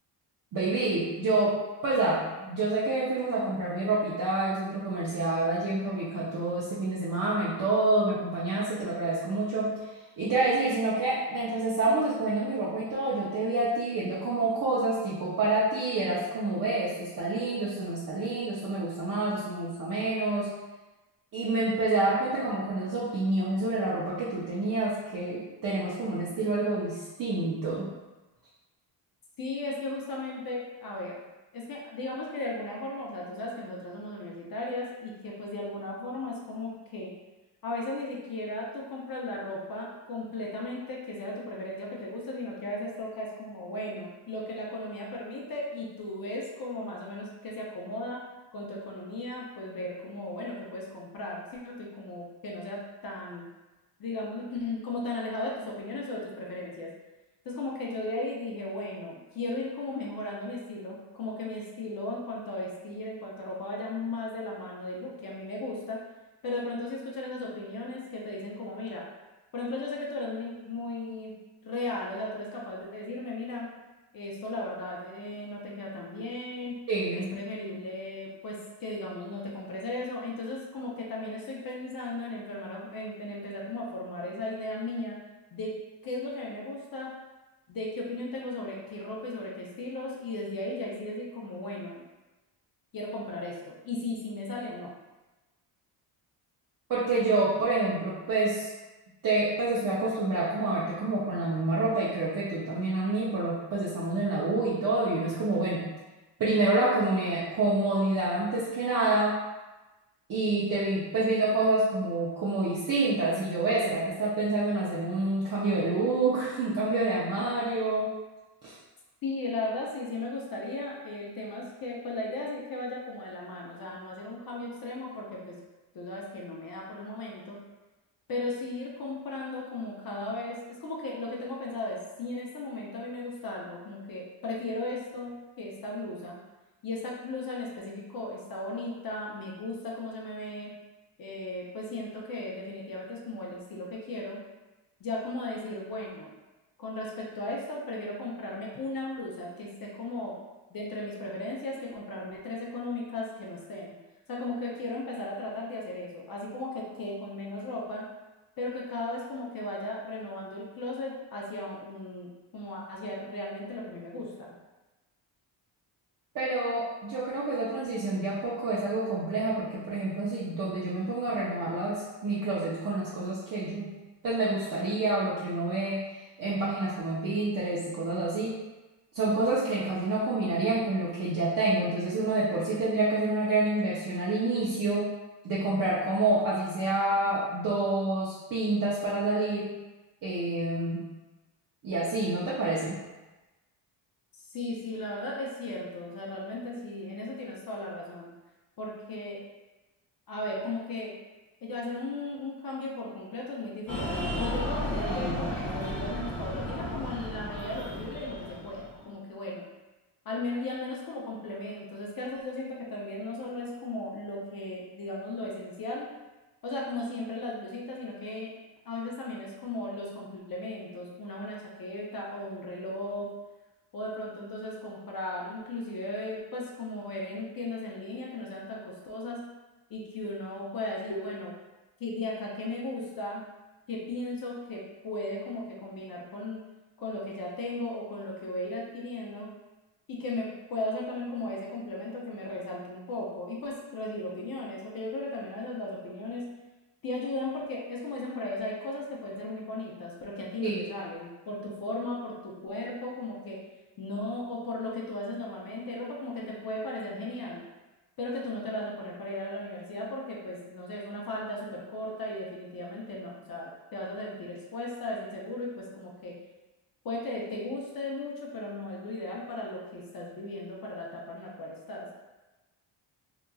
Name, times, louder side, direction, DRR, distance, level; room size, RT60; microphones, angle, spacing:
voice 1, 0.5-1.6 1.8-9.7 10.2-20.5 21.3-27.9 76.9-77.3 96.9-98.7 99.2-105.9 106.4-109.3 110.3-118.1 118.6-118.7 166.3-173.9 174.2-176.0 176.4-178.5 179.1-185.1 185.4-189.7 190.2-191.1 191.8-193.0 205.1-205.4 250.6-250.8, right 2 dB, 45° right, -8 dB, 0.6 m, -28 dB
voice 2, 29.4-31.2 31.5-37.1 37.6-48.2 48.5-53.5 54.0-56.9 57.4-66.0 66.4-69.1 69.5-71.3 71.6-73.7 74.1-76.8 77.1-85.2 85.5-85.8 86.0-87.1 87.7-92.0 92.9-94.9 119.2-125.6 125.9-127.6 128.3-136.4 136.8-140.7 141.2-144.4 145.0-146.3 146.8-150.4 150.7-153.9 154.3-158.1 158.6-164.6 194.3-198.3 198.8-199.4 200.3-201.1 201.6-209.6 210.3-216.1 216.6-218.5 218.9-223.3 223.9-229.4 229.9-231.5 232.0-233.5 233.9-236.6 237.0-239.5 240.1-246.5 247.0-253.6 254.0-257.6 258.2-266.4 267.0-272.1, left 2 dB, 45° left, -2 dB, 0.6 m, -36 dB
Breathing, 203.9-209.0, left 1 dB, 5° left, 0.7 m, -34 dB
2.9 x 2.4 x 2.3 m, 1.1 s
cardioid pair, 115°, 48 cm